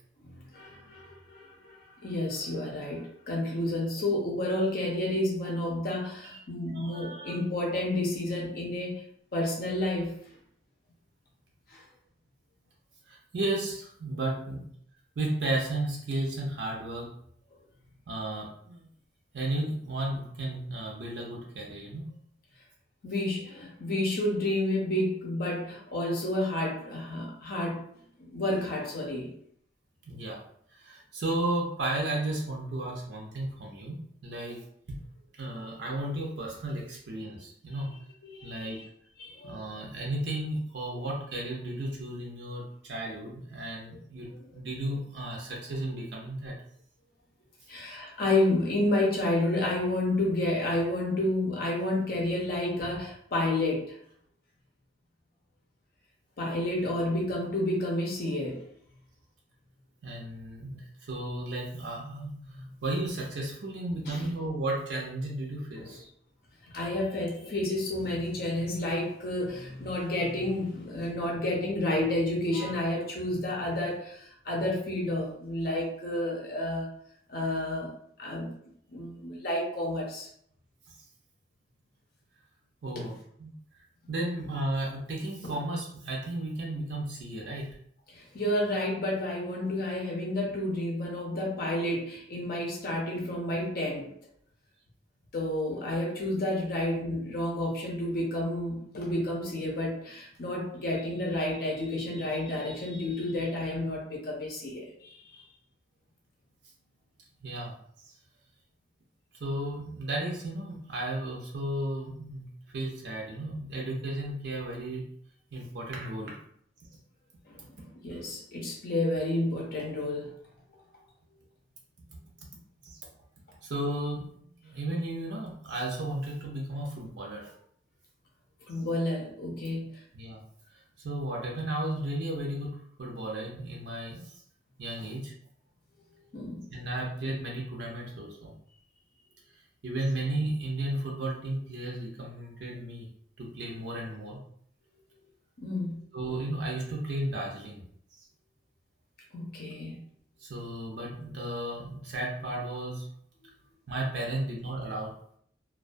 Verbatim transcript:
Yes, you are right. Conclusion. So overall career is one of the mo- important decision in a personal life. Yes, but with passion, skills, and hard work, uh, anyone can uh, build a good career. You know. We sh- we should dream a big, but also a hard, ha- hard work hard. Sorry. Yeah. So, Payal, I just want to ask one thing from you. Like, uh, I want your personal experience. You know, like uh, anything or what career did you choose in your childhood, and you did you uh, success in becoming that? I in my childhood I want to get I want to I want career like a pilot, pilot or become to become a C A. And so, like, uh, were you successful in becoming, or what challenges did you face? I have had faces so many challenges like uh, not getting uh, not getting right education. I have choose the other other field of like uh, uh, uh, uh, mm, like commerce. Oh, then uh, taking commerce, I think we can become C A, right? You are right, but I want to I having the two dream. One of the pilot in my started from my tenth. So I have choose the right wrong option to become to become C A, but not getting the right education, right direction. Due to that, I am not become a C A. Yeah. So that is, you know, I also feel sad. You know, education play a very important role. Yes, it's play a very important role. So even you, you know, I also wanted to become a footballer. Footballer, okay. Yeah. So what happened? I was really a very good footballer in, in my young age, Hmm. and I played many tournaments also. Even many Indian football team players recommended me to play more and more. Hmm. So you know, I used to play in Darjeeling. Okay. So, but the sad part was my parents did not allow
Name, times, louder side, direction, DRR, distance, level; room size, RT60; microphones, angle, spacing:
voice 1, 0.2-9.0 9.3-10.2 11.7-11.8 23.0-27.8 28.2-29.3 38.2-38.8 39.2-39.7 47.7-54.0 56.4-58.6 64.1-64.3 65.8-65.9 66.7-76.9 77.3-77.9 78.2-78.5 78.9-80.3 83.0-83.1 85.4-85.5 88.1-94.1 95.3-105.4 117.5-117.6 118.0-120.3 128.7-129.9 136.3-136.6 145.6-146.0 149.3-150.0, left 1 dB, 55° left, -2 dB, 0.5 m, -30 dB
voice 2, 6.7-7.4 13.1-14.7 15.2-17.1 18.1-18.9 19.3-22.1 30.1-30.4 30.7-34.6 34.9-35.0 35.3-38.0 38.4-38.8 39.4-44.3 44.5-46.5 60.0-62.3 62.8-66.1 80.9-81.0 82.8-83.1 83.4-83.5 84.1-87.7 107.4-107.7 108.0-108.2 109.4-112.5 112.7-115.1 115.5-116.3 122.1-122.2 122.8-123.0 123.6-124.3 124.6-127.5 130.1-130.4 130.7-134.3 134.8-135.3 136.7-138.5 139.8-143.1 143.4-144.4 146.1-147.8 150.4-153.0 153.9-155.1, right 1 dB, 70° right, -2 dB, 0.5 m, -34 dB
2.2 x 2.2 x 2.5 m, 0.66 s
head